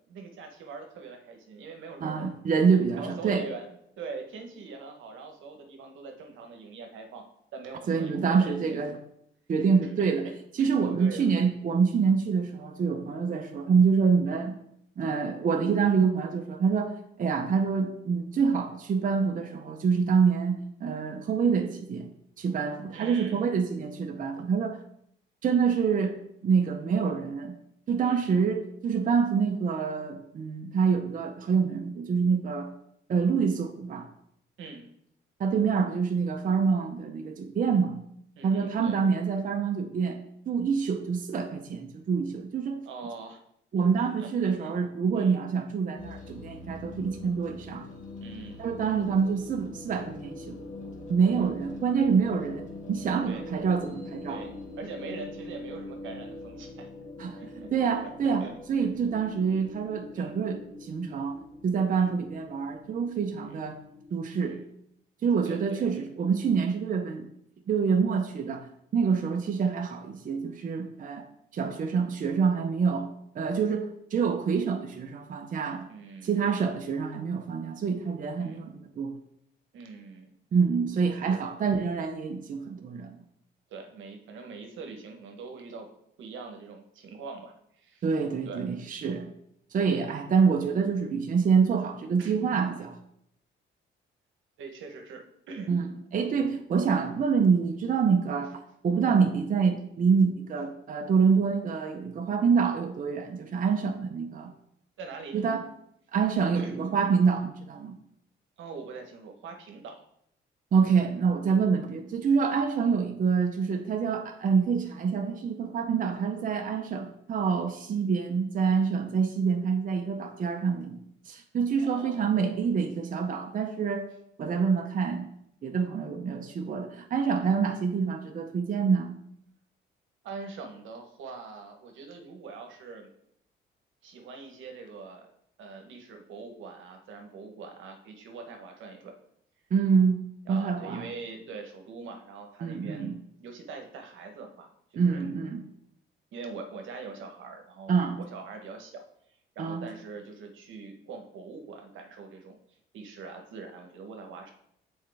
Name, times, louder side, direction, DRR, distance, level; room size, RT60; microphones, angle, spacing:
voice 1, 0.1-2.4 2.9-7.3 7.5-8.6 10.0-11.3 22.9-23.5 28.0-28.4 34.6-34.9 38.4-39.0 42.9-43.4 44.0-44.7 45.1-45.4 48.2-48.7 51.3-51.5 53.3-53.4 54.3-56.9 57.4-58.9 59.4-59.7 60.1-60.4 62.0-62.1 63.4-63.6 64.4-64.6 65.4-66.0 69.1-69.3 75.9-76.3 78.4-78.6 79.7-80.3 81.3-81.4 83.7-85.9 86.2-88.0 88.4-88.6 92.2-92.3 94.6-95.7 105.0-105.4 106.5-106.8 108.6-110.0 121.8-122.3 130.2-133.1 134.0-135.3 135.6-139.2 140.5-143.1 143.4-145.3 146.3-149.0 149.5-152.6 152.9-154.5, right 4 dB, 80° right, 4 dB, 1.0 m, -43 dB
voice 2, 2.0-3.5 7.9-9.0 9.5-10.3 10.5-14.6 15.0-22.1 22.4-24.8 25.4-27.6 27.9-32.7 33.1-34.1 35.4-38.0 38.4-40.2 40.5-42.8 43.7-47.9 48.6-50.6 51.1-54.4 57.2-57.4 57.7-61.4 61.6-63.8 64.1-64.6 65.2-67.3 67.7-68.7 68.9-71.3 71.5-73.1 73.4-75.9 76.2-79.2 80.5-83.2 88.0-89.3 89.7-93.0 95.7-95.8 96.1-104.5 105.3-105.7 106.1-108.0 110.7-121.0 121.3-124.1 124.4-125.3 125.6-129.1 139.7-140.2 140.5-141.1 142.6-143.2 145.0-145.6 147.9-148.2 149.6-149.9, right 6 dB, 45° right, 5 dB, 0.6 m, -26 dB
sound 1, 46.0-64.0, left 2 dB, 40° left, 1.5 m, -43 dB
7.4 x 4.3 x 3.4 m, 0.73 s
cardioid pair, 90°, 20 cm